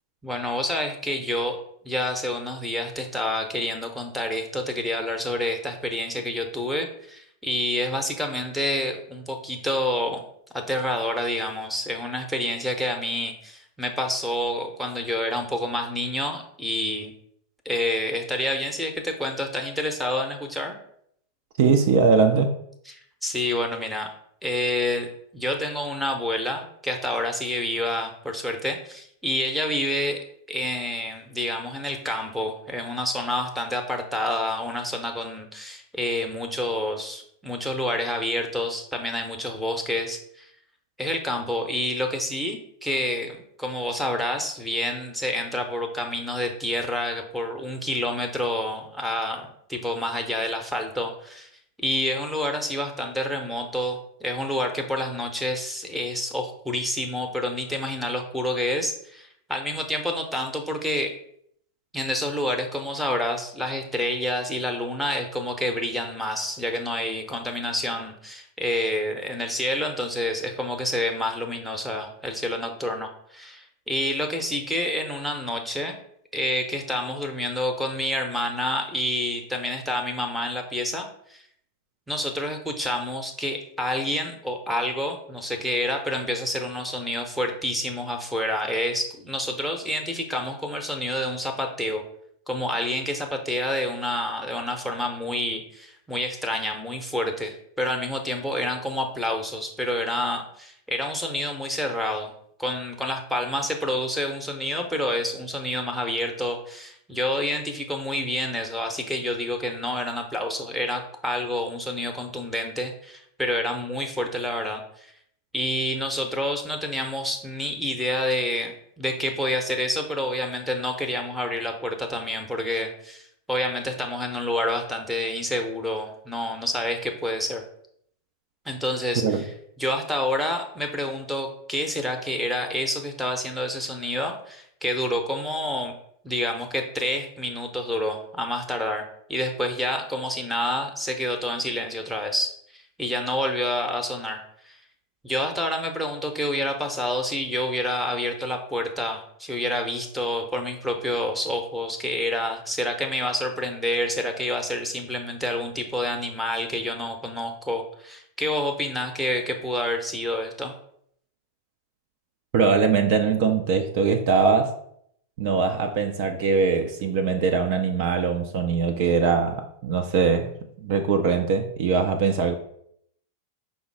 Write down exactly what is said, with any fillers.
Bueno, vos sabés que yo ya hace unos días te estaba queriendo contar esto, te quería hablar sobre esta experiencia que yo tuve y es básicamente un poquito aterradora, digamos. Es una experiencia que a mí me pasó cuando yo era un poco más niño y eh, estaría bien si es que te cuento, ¿estás interesado en escuchar? Sí, sí, adelante. Sí, bueno, mira, eh, yo tengo una abuela que hasta ahora sigue viva, por suerte, y ella vive, eh, digamos, en el campo, en una zona bastante apartada, una zona con eh, muchos, muchos lugares abiertos, también hay muchos bosques. Es el campo y lo que sí, que como vos sabrás, bien se entra por caminos de tierra por un kilómetro a tipo más allá del asfalto. Y es un lugar así bastante remoto, es un lugar que por las noches es oscurísimo, pero ni te imaginas lo oscuro que es. Al mismo tiempo no tanto porque en esos lugares, como sabrás, las estrellas y la luna es como que brillan más, ya que no hay contaminación eh, en el cielo, entonces es como que se ve más luminosa el cielo nocturno. Y lo que sí que en una noche eh, que estábamos durmiendo con mi hermana y también estaba mi mamá en la pieza, nosotros escuchamos que alguien o algo, no sé qué era, pero empieza a hacer unos sonidos fuertísimos afuera. Es, nosotros identificamos como el sonido de un zapateo, como alguien que zapatea de una, de una forma muy, muy extraña, muy fuerte, pero al mismo tiempo eran como aplausos, pero era, era un sonido muy cerrado. Con, con las palmas se produce un sonido, pero es un sonido más abierto. Yo identifico muy bien eso, así que yo digo que no eran aplausos, era algo, un sonido contundente, pero era muy fuerte la verdad. Y nosotros no teníamos ni idea de, de qué podía ser eso, pero obviamente no queríamos abrir la puerta también porque obviamente estamos en un lugar bastante inseguro, no, no sabes qué puede ser. Entonces, Claro. yo hasta ahora me pregunto qué será que era eso que estaba haciendo ese sonido, que duró como, digamos que tres minutos duró, a más tardar. Y después ya, como si nada, se quedó todo en silencio otra vez. Y ya no volvió a, a sonar. Yo hasta ahora me pregunto qué hubiera pasado si yo hubiera abierto la puerta, si hubiera visto por mis propios ojos qué era. ¿Será que me iba a sorprender? ¿Será que iba a ser simplemente algún tipo de animal que yo no conozco? ¿Qué vos opinás que, que pudo haber sido esto? Probablemente en el contexto que estabas, no vas a pensar que simplemente era un animal o un sonido que era, no sé, recurrente, y vas a pensar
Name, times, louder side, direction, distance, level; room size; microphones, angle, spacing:
voice 1, 0.2-1.6 1.8-10.2 10.5-17.1 17.6-20.8 22.9-24.1 24.4-40.5 41.0-51.5 51.8-61.1 61.9-76.0 76.3-81.4 82.1-92.0 92.5-102.3 102.6-115.1 115.5-123.2 123.5-127.6 128.7-129.5 129.8-135.9 136.2-144.8 145.2-160.7, left 1 dB, ahead, 0.7 m, -28 dB
voice 2, 21.6-22.5 129.2-129.4 162.5-164.8 165.4-172.5, right 5 dB, 50° right, 0.4 m, -21 dB
5.2 x 2.1 x 4.6 m
figure-of-eight pair, 90°, 0 cm